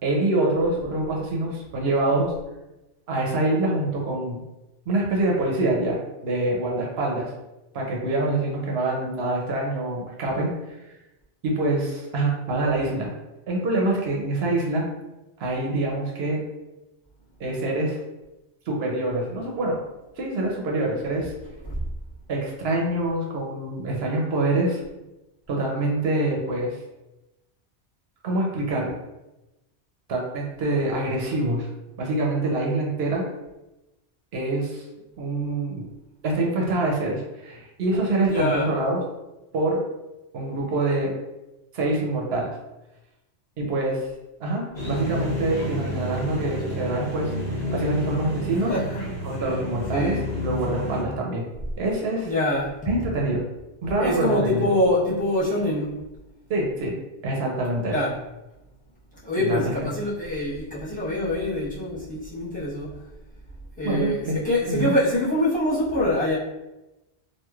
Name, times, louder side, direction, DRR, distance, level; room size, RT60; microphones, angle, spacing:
voice 1, 0.0-2.3 3.1-4.4 4.9-7.3 7.7-10.5 11.4-13.1 13.5-14.9 15.4-16.4 17.4-18.0 18.7-19.8 20.2-21.3 22.3-24.8 25.5-26.8 28.2-28.9 30.1-31.7 32.0-33.2 34.3-34.8 35.2-35.8 36.2-39.0 39.5-39.8 40.3-41.2 41.7-42.5 43.6-44.1 44.4-47.3 47.7-48.7 49.2-51.5 51.8-52.3 52.9-53.4 53.8-54.7 56.5-56.9 57.2-58.0 59.4-59.7 63.8-64.4 64.7-64.9, right 2 dB, 70° right, -2 dB, 0.8 m, -25 dB
voice 2, 38.2-38.7 48.7-49.0 49.4-49.5 49.9-50.2 52.2-52.8 54.0-56.0 57.9-58.2 59.2-63.0 63.8-66.4, left 1 dB, 10° left, -11 dB, 0.8 m, -25 dB
Lambo Start Up Sound, 44.8-51.0, left 1 dB, 80° left, 1.2 m, -30 dB
3.0 x 2.5 x 2.3 m, 0.99 s
omnidirectional pair, 1.1 m